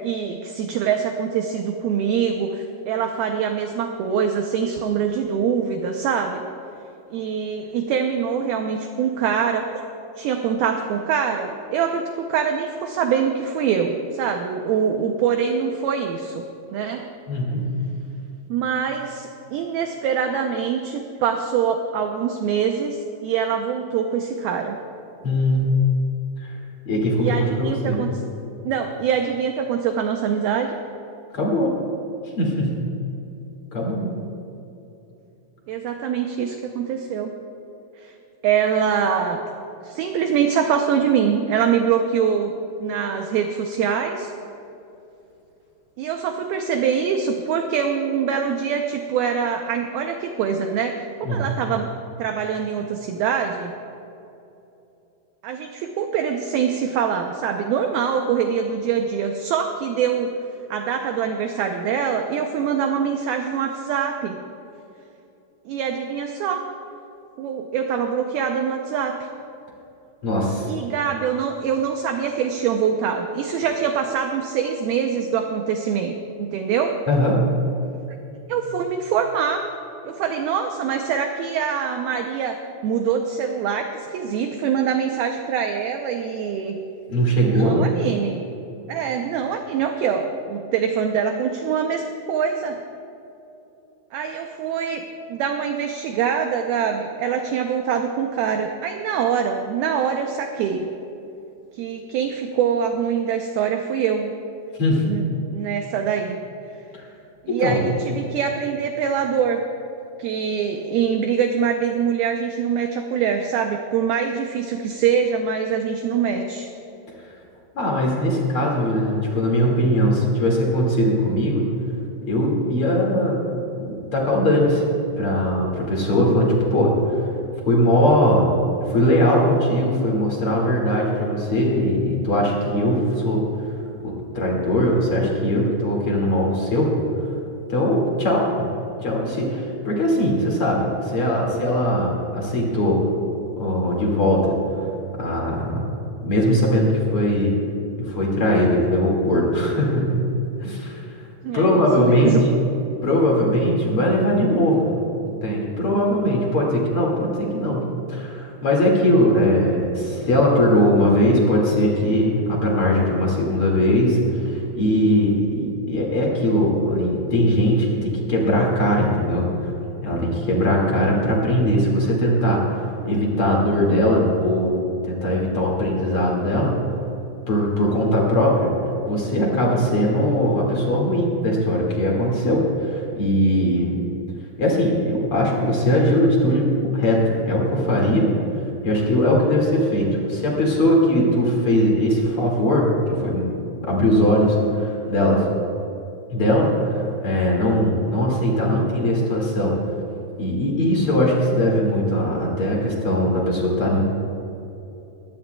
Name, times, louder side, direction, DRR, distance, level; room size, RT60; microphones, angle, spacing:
voice 1, 0.0-6.4 7.1-9.8 10.2-16.5 16.7-17.1 18.5-24.8 27.2-28.1 28.6-30.8 35.7-37.3 38.0-38.1 38.4-39.4 39.8-44.3 46.0-53.7 55.4-60.4 60.7-64.4 65.7-66.6 67.4-69.3 70.7-77.0 78.5-79.7 80.0-86.8 87.6-88.5 88.9-92.8 94.1-95.0 95.3-100.9 101.7-104.3 105.0-106.4 107.4-109.6 110.2-116.7 151.4-152.4, right 7 dB, 90° right, 4 dB, 2.1 m, -24 dB
voice 2, 17.3-17.6 25.2-25.8 26.4-26.5 26.9-28.0 31.3-31.7 32.4-32.8 33.7-34.1 51.2-51.4 70.2-70.7 77.1-77.4 87.1-87.8 104.8-105.1 106.9-107.0 107.5-107.8 117.7-121.7 122.3-123.4 123.7-124.9 125.2-127.2 127.7-128.5 128.8-133.4 134.0-137.0 137.7-138.7 139.0-143.1 143.6-144.6 145.1-145.9 146.2-147.5 148.0-150.2 150.6-151.0 151.5-152.5 153.0-154.9 155.2-169.7 170.0-174.7 175.0-176.8 177.5-178.7 179.0-184.0 184.6-188.3 188.8-195.5 196.3-199.8 200.4-204.0, equal, 40° left, -2 dB, 2.1 m, -20 dB
21.0 x 16.0 x 2.3 m, 2.9 s
omnidirectional pair, 5.2 m